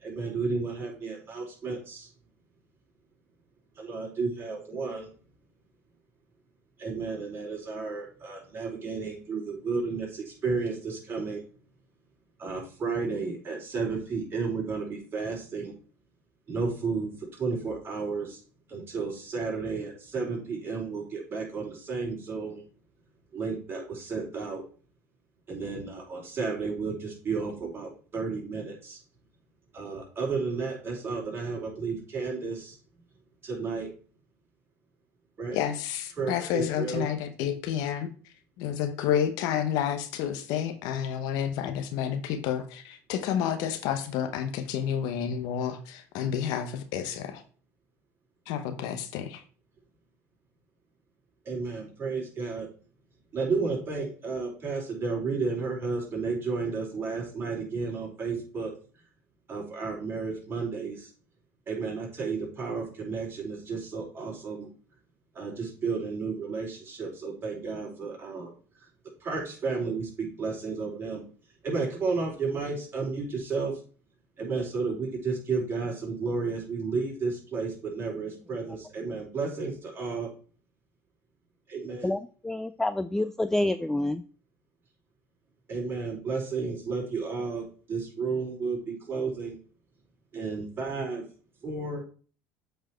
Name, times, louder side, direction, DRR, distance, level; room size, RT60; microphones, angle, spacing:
voice 1, 0.0-2.1 3.8-5.1 6.8-11.4 12.4-15.7 16.5-18.4 18.7-22.6 23.3-24.6 25.5-29.0 29.7-32.8 33.4-33.9 35.4-35.6 36.2-37.1 51.4-52.7 53.3-58.7 59.5-61.1 61.7-64.7 65.3-68.5 69.2-71.2 71.6-73.8 74.4-80.3 81.7-82.1 85.7-89.6 90.3-91.2 91.6-92.0, right 4 dB, 35° right, -2 dB, 4.5 m, -32 dB
voice 2, 35.5-47.4 48.5-49.4, left 9 dB, 70° left, 9 dB, 1.0 m, -30 dB
voice 3, 82.0-84.2, left 1 dB, 5° left, 13 dB, 0.3 m, -28 dB
7.9 x 4.8 x 4.4 m, 0.40 s
supercardioid pair, 95°, 7 cm